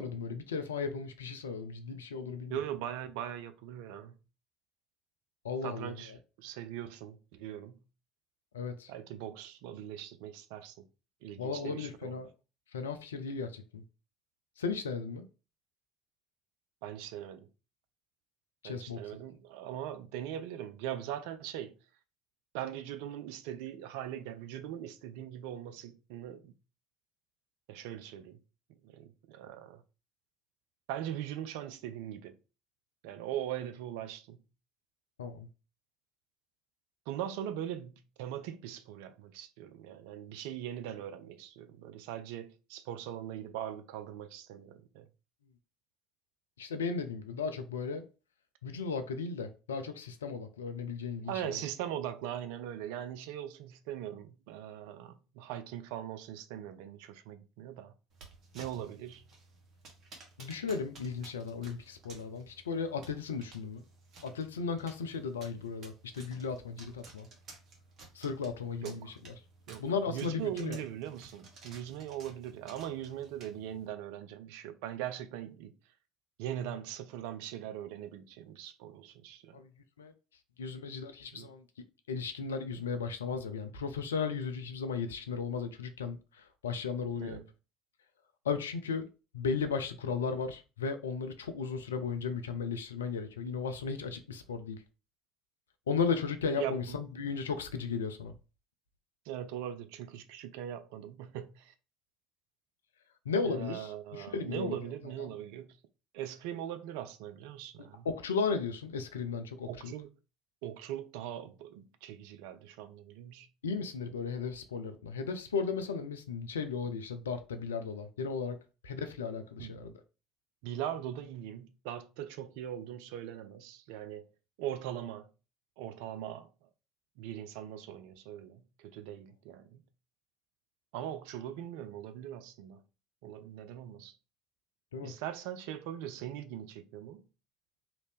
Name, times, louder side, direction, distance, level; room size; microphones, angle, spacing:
voice 1, 0.0-2.6 5.4-6.2 8.5-8.9 11.4-12.3 12.7-13.8 14.6-15.2 18.6-19.0 35.2-35.5 46.6-48.0 48.6-51.6 60.4-63.8 64.2-67.3 68.1-69.1 69.8-70.8 79.5-79.7 80.0-80.1 80.6-81.6 82.1-87.4 88.4-89.1 89.3-94.8 95.9-98.3 103.3-104.7 105.2-105.3 108.0-109.9 113.6-118.6 118.8-119.9 134.9-135.1, left 5 dB, 80° left, 0.4 m, -35 dB
voice 2, 2.5-4.2 5.6-7.8 8.9-10.9 11.2-12.2 16.8-17.5 18.6-21.7 22.5-26.6 27.7-28.4 28.8-29.8 30.9-32.4 33.0-34.4 37.1-45.1 51.2-57.9 58.5-59.2 68.8-69.2 69.7-75.7 76.4-79.6 81.3-81.5 87.1-87.5 96.6-97.0 99.3-101.7 103.4-105.8 106.1-108.1 109.7-110.1 110.6-113.5 119.6-119.8 120.6-124.3 124.6-125.3 125.8-126.5 127.2-129.8 130.9-132.8 133.2-134.2 135.0-137.2, right 11 dB, 65° right, 0.4 m, -41 dB
sound 1, 58.1-73.9, right 3 dB, 50° right, 1.2 m, -55 dB
2.9 x 2.6 x 3.2 m
figure-of-eight pair, 60°, 0 cm